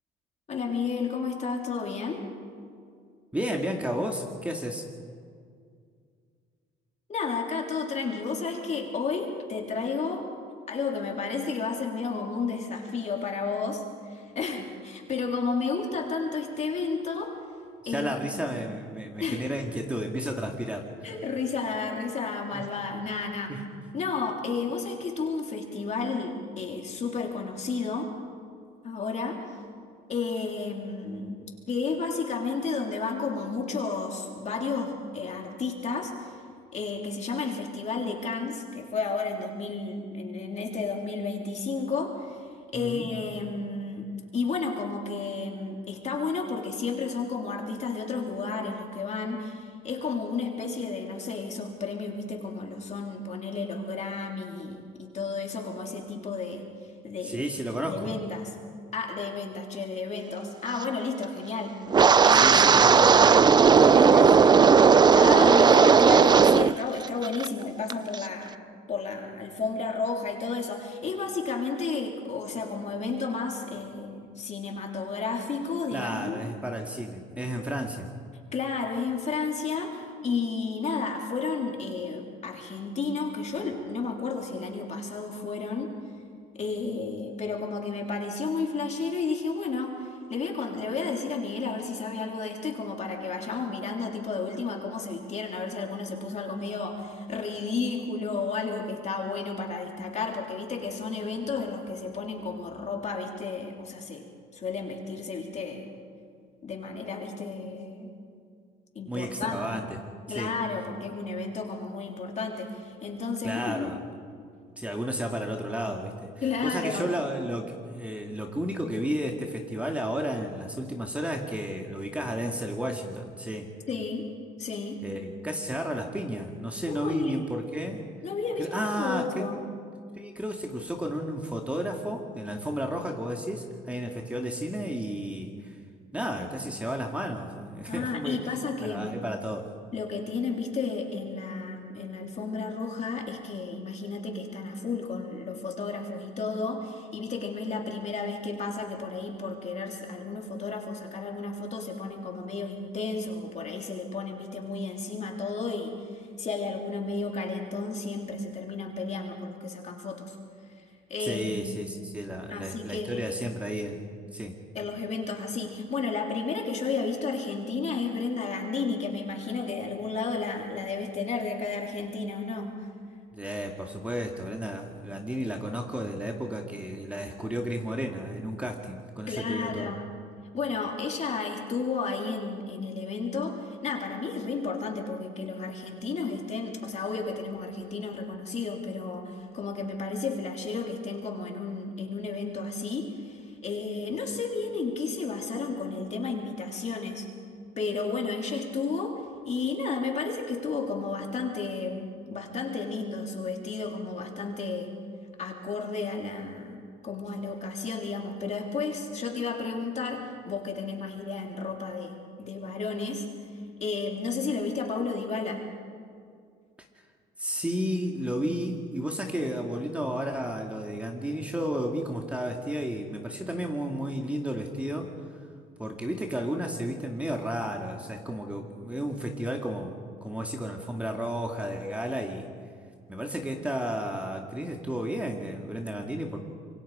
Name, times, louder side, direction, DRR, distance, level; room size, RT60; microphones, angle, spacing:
voice 1, 0.5-2.2 7.1-10.3 10.7-17.4 17.9-18.5 19.2-19.4 21.0-23.6 23.9-28.1 28.8-29.4 30.1-31.3 31.7-36.3 36.7-42.4 42.7-56.7 57.0-57.4 57.8-58.5 58.9-61.8 62.2-63.1 65.2-68.5 68.9-76.4 78.5-85.9 86.5-104.2 104.5-105.9 106.6-108.1 109.0-109.8 110.3-113.9 116.4-117.0 123.9-124.3 124.6-125.0 126.9-127.4 128.2-129.6 137.9-139.1 139.9-160.4 161.1-161.7 162.5-163.3 164.7-172.9 179.3-180.0 180.5-197.3 197.8-204.9 205.4-213.3 213.8-215.6, left 4 dB, 45° left, 1 dB, 3.6 m, -32 dB
voice 2, 3.3-4.8 17.8-21.1 22.5-22.6 23.5-23.6 42.7-43.1 57.2-58.1 62.3-63.3 63.7-64.5 75.9-78.1 109.1-110.0 110.3-110.6 113.4-114.0 114.8-123.7 125.0-128.0 128.6-129.4 130.2-135.8 136.1-138.4 138.8-139.6 161.2-164.0 164.3-164.6 173.3-179.9 217.4-225.1 225.8-229.9 230.2-232.5 233.1-236.4, equal, 10° right, 2 dB, 2.2 m, -32 dB
Wind, 61.9-66.8 67.0-67.5 67.9-68.2, right 6 dB, 25° right, 0.5 m, -17 dB
27.0 x 23.0 x 5.0 m, 2.2 s
cardioid pair, 110°, 17 cm